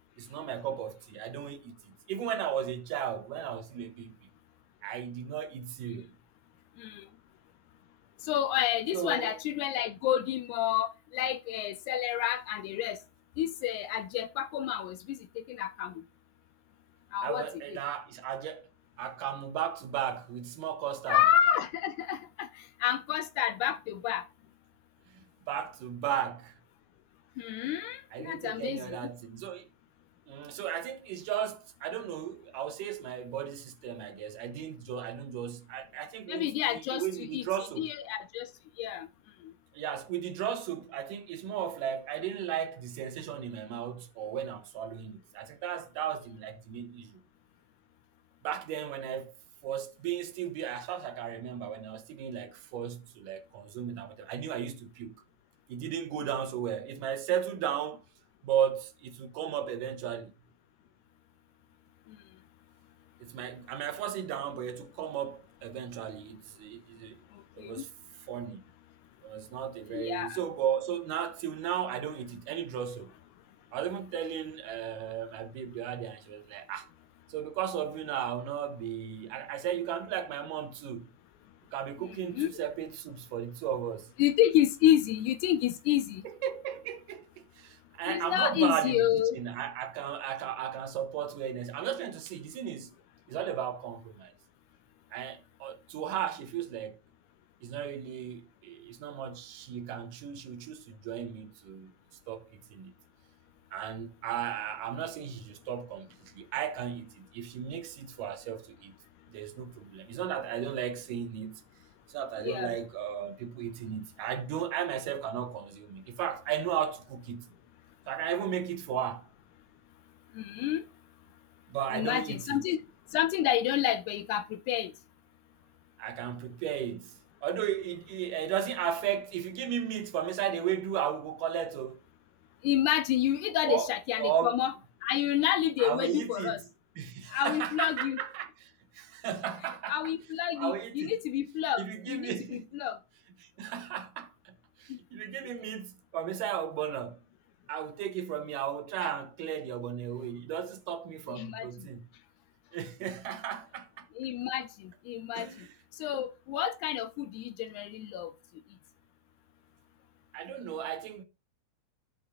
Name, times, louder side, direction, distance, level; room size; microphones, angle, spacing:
voice 1, 0.2-4.2 4.8-6.1 8.9-9.3 17.2-18.7 19.0-21.2 25.1-26.6 28.1-29.7 30.3-37.9 39.7-47.2 48.4-49.4 49.6-55.1 55.7-58.0 58.4-60.3 63.2-67.2 67.6-67.9 68.2-68.6 69.2-73.1 73.7-76.9 77.3-81.1 81.7-84.1 86.2-92.9 93.3-94.3 95.1-97.0 97.6-101.9 102.3-103.0 103.7-108.9 109.3-111.6 112.1-117.5 118.1-119.3 121.7-122.6 126.0-132.0 133.6-134.6 135.8-136.6 137.0-140.0 140.6-141.1 141.8-142.7 143.4-147.2 147.7-152.1 152.7-154.1 155.4-155.7 160.3-161.2, right 9 dB, 80° right, 2.4 m, -35 dB
voice 2, 8.2-13.0 13.4-15.2 15.5-15.9 17.1-17.4 21.1-24.3 27.4-29.0 36.3-37.0 37.3-37.5 37.8-38.5 38.8-39.1 39.4-39.5 67.6-67.8 69.9-70.4 82.4-82.5 84.2-86.2 88.1-89.4 112.4-112.7 120.4-120.9 121.9-122.8 123.1-124.9 132.6-134.7 135.0-136.6 137.3-138.2 139.9-142.3 142.7-143.0 144.9-145.0 151.3-151.9 154.2-155.5 156.0-158.3, left 12 dB, 85° left, 1.7 m, -29 dB
14.0 x 5.4 x 2.4 m
omnidirectional pair, 3.9 m